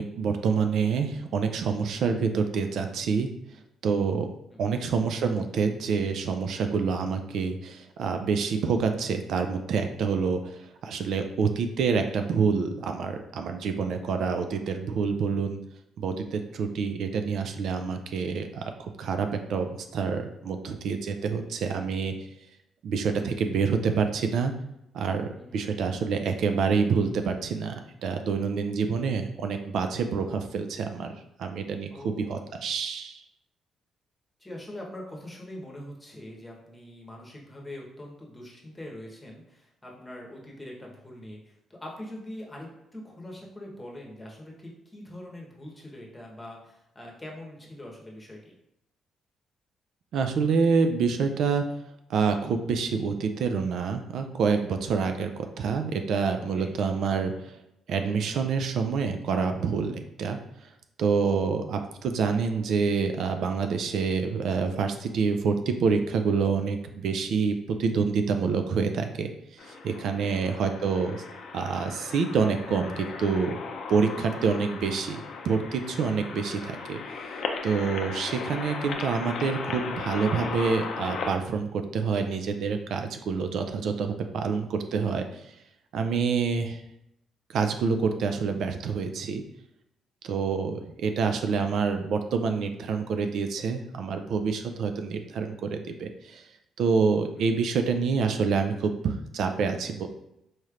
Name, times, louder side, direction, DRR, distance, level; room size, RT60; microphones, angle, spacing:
voice 1, 0.0-3.3 3.8-4.3 4.6-15.6 16.0-22.1 22.8-24.5 24.9-27.7 28.0-31.1 31.4-33.2 50.1-51.6 52.1-57.5 57.9-60.4 61.0-69.3 69.7-71.2 71.5-73.6 73.9-77.0 77.6-85.2 85.9-86.8 87.5-89.4 90.2-96.4 96.8-100.1, right 5 dB, 70° right, 6 dB, 0.3 m, -27 dB
voice 2, 25.3-25.8 31.9-32.5 34.4-48.5 56.4-56.8 86.0-86.2 97.3-97.6, left 1 dB, 15° left, -2 dB, 1.0 m, -43 dB
sound 1, 69.6-81.3, left 4 dB, 70° left, 0.4 m, -37 dB
4.2 x 3.1 x 2.4 m, 0.81 s
cardioid pair, 90°, 0 cm